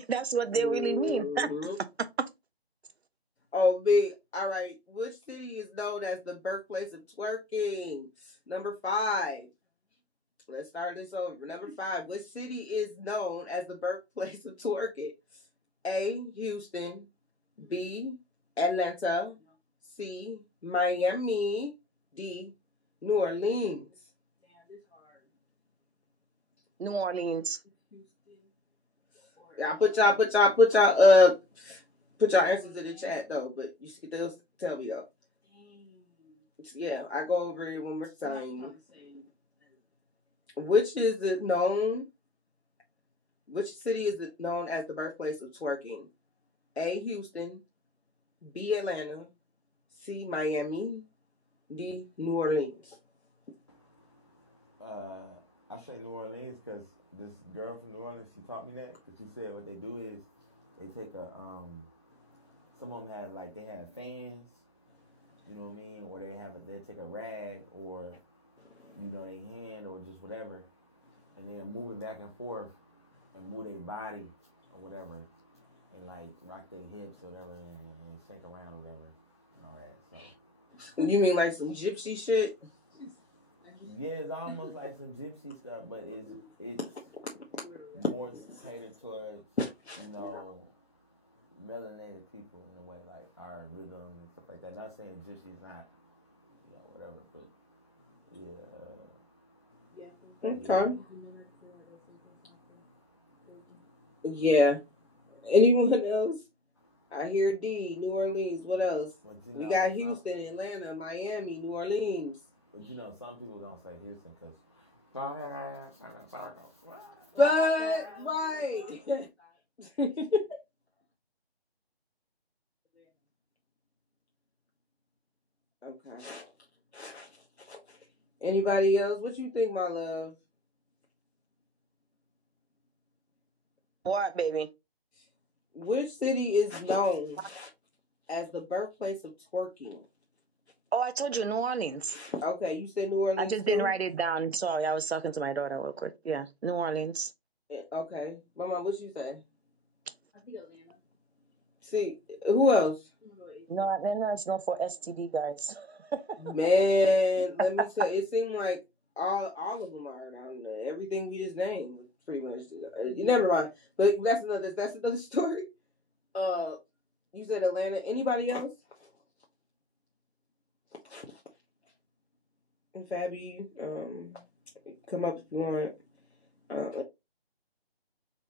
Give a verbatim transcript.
That's what they really mean. Mm-hmm. Oh, me. All right. Which city is known as the birthplace of twerking? Number five. Let's start this over. Number five. Which city is known as the birthplace of twerking? A, Houston. B, Atlanta. C, Miami. D, New Orleans. Damn, this hard. New Orleans. Yeah, put y'all, put y'all, put y'all, uh, put y'all answers in the chat though. But you still tell me though. Yeah, I go over it one more time. Which is it known? Which city is it known as the birthplace of twerking? A, Houston. B, Atlanta. C, Miami. D, New Orleans. Uh, I say New Orleans because this girl from New Orleans, she taught me that. Because she said what they do is they take a um, some of them have like they have fans, you know what I mean, or they have a, they take a rag or you know a hand or just whatever, and then move it back and forth and move their body or whatever, and like rock their hips or whatever and, and shake around or whatever and all that. So. You mean like some gypsy shit? Yeah, it's almost like some gypsy stuff, but it's it's more catered towards, you know, melanated people in a way, like our rhythm and stuff like that. Not saying gypsy is not, you know, whatever, but yeah. Uh, okay. Yeah. Anyone else? I hear D, New Orleans. What else? We know, got Houston, some, Atlanta, Miami, New Orleans. But you know, some people don't say Houston because. But right. Okay. Anybody else? What you think, my love? What, baby? Which city is known as the birthplace of twerking? Oh, I told you New Orleans. Okay, you said New Orleans. I just too? didn't write it down. Sorry, I was talking to my daughter real quick. Yeah, New Orleans. Okay. Mama, what you say? I think Atlanta. See, who else? No, Atlanta is not for S T D guys. Man, let me say, it seemed like all all of them are down there. Everything we just named was pretty much. Uh, never mind. But that's another. That's another story. Uh, you said Atlanta. Anybody else? And Fabi, um, come up if you want. Uh,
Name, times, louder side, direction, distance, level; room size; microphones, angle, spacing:
voice 1, 0.0-1.5 2.0-2.3 26.8-27.6 134.0-134.7 140.9-142.1 143.4-147.3 153.7-156.5, right 5 dB, 80° right, 0.7 m, -30 dB
voice 2, 0.6-1.8 3.5-8.1 8.5-9.5 10.5-15.1 15.8-17.0 17.6-18.2 18.6-19.4 20.0-21.7 22.2-22.5 23.0-23.8 24.7-24.8 27.9-28.0 29.5-31.8 32.2-34.3 34.6-35.0 35.6-35.8 36.6-39.2 40.6-42.0 43.5-46.0 46.8-47.6 48.4-49.3 50.0-51.0 51.7-53.0 80.1-80.3 80.8-82.5 83.6-83.8 86.3-86.4 87.6-88.0 89.6-90.4 100.0-102.0 103.5-103.6 104.2-104.8 105.4-106.4 107.1-109.1 109.5-112.3 117.3-119.3 119.8-120.4 125.8-126.5 126.9-127.3 127.7-127.8 128.4-130.3 135.7-137.7 138.3-139.2 139.5-140.0 142.1-143.9 147.7-149.4 150.5-150.9 151.8-152.1 152.4-153.0 153.4-153.6 156.4-158.8 159.2-163.7 164.0-165.6 166.3-166.8 167.3-168.7 171.1-171.3 172.9-174.4 175.1-175.9 176.7-177.0, left 3 dB, 85° left, 1.1 m, -29 dB
voice 3, 53.7-81.0 82.9-86.8 87.9-89.6 90.0-90.8 91.1-100.9 101.3-104.3 105.2-105.5 106.8-107.2 108.7-108.9 109.2-110.2 110.4-110.6 110.9-111.9 112.7-117.6 117.9-119.1, left 1 dB, 25° left, 0.5 m, -45 dB
4.1 x 3.5 x 3.0 m
figure-of-eight pair, 165°, 32 cm